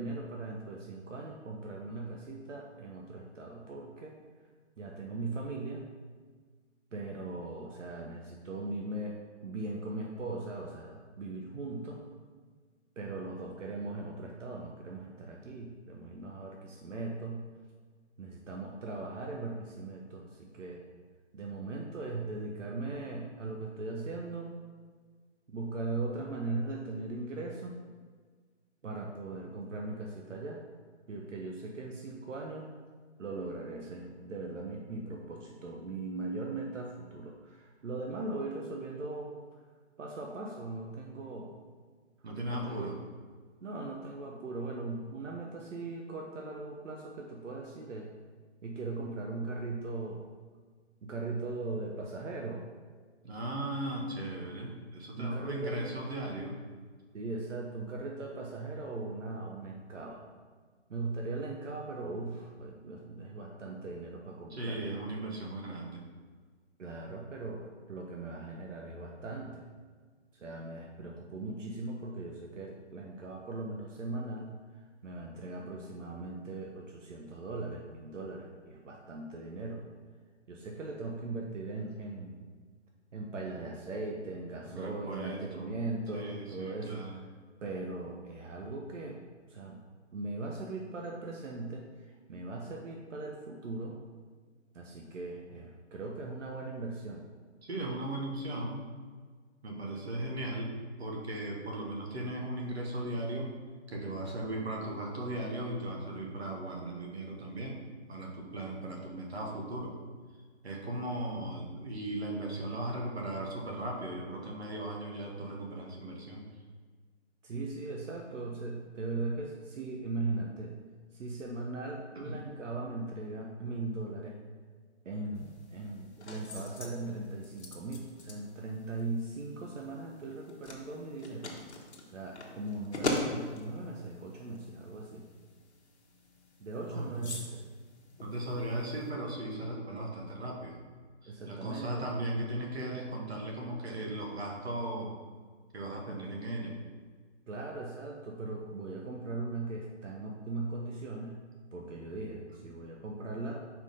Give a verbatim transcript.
dinero para dentro de cinco años comprar una casita en otro estado porque ya tengo mi familia, pero, o sea, necesito unirme bien con mi esposa, o sea, vivir juntos, pero los dos queremos en otro estado, no queremos estar aquí, queremos irnos a Barquisimeto, necesitamos trabajar en Barquisimeto, así que de momento es dedicarme a lo que estoy haciendo, buscar otras maneras de tener ingresos para poder comprar mi casita allá, y que yo sé que en cinco años lo lograré. Ese es de verdad mi, mi propósito, mi mayor meta a futuro. Lo demás lo voy resolviendo paso a paso, no tengo... ¿No tienes apuro? No, no tengo apuro. Bueno, una meta así corta a largo plazo que te puedo decir es que quiero comprar un carrito, un carrito de pasajero. Ah, chévere. Eso te da ingresos diarios. Sí, exacto, un carrito de pasajero o una, una Encava. Me gustaría la Encava, pero uf, es bastante dinero para comprar. Sí, es una inversión muy grande. Claro, pero lo que me va a generar es bastante. O sea, me preocupo muchísimo porque yo sé que la Encava, por lo menos semanal, me va a entregar aproximadamente ochocientos dólares, mil dólares, y es bastante dinero. Yo sé que le tengo que invertir en, en, en pailas de aceite, en gasoil, en mantenimiento, sí, sí, todo eso, claro. Pero es algo que, o sea, me va a servir para el presente, me va a servir para el futuro, así que eh, creo que es una buena inversión. Sí, es una buena opción. Me parece genial porque por lo menos tienes un ingreso diario que te va a servir para tus gastos diarios y te va a servir para guardar dinero también, para tu plan, para tus metas a futuro. Es como, y la inversión la vas a recuperar súper rápido. Yo creo que en medio año ya tú recuperas esa inversión. Sí, sí, exacto. O sea, de verdad que sí, imagínate, si semanal la Encava me entrega mil dólares, en, en la Encava salen treinta y cinco mil, o sea, en treinta y cinco semanas estoy recuperando mi dinero. O sea, como nueve meses, ocho meses, algo así. De ocho a nueve meses. No te sabría decir, pero sí se recupera bastante rápido. La cosa también que tienes que descontarle como que los gastos que vas a tener en ella. Claro, exacto, pero voy a comprar una que está en óptimas condiciones, porque yo dije, si voy a comprarla,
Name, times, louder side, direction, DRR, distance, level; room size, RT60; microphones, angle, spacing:
voice 1, 0.0-4.2 4.8-5.9 6.9-12.0 13.0-17.5 18.2-20.8 21.3-24.5 25.5-27.8 28.8-30.6 31.1-32.7 33.2-39.4 40.0-41.6 42.5-42.9 43.6-48.1 48.6-50.3 51.0-52.6 55.2-55.8 57.1-60.3 60.9-64.9 66.8-69.7 70.3-74.5 75.0-79.8 80.5-82.4 83.1-87.3 87.6-89.2 89.5-89.8 90.1-94.0 94.7-97.2 117.4-120.7 121.1-124.4 125.0-131.6 132.1-135.3 136.6-137.6 141.3-142.0 147.5-151.4 151.7-153.6, right 2 dB, 85° right, 0 dB, 0.9 m, -39 dB
voice 2, 42.2-43.0 53.2-56.6 64.5-66.0 84.6-85.7 86.1-87.2 97.6-98.8 99.6-100.7 101.0-103.5 103.9-107.8 108.1-109.9 110.6-116.4 122.1-122.4 136.9-137.4 138.2-140.8 141.2-145.1 145.7-146.7 152.5-152.6, right 1 dB, 60° right, 0 dB, 1.4 m, -37 dB
sound 1, 125.3-139.1, left 2 dB, 65° left, 1.1 m, -42 dB
4.9 x 3.7 x 5.3 m, 1.5 s
hypercardioid pair, 180°, 36 cm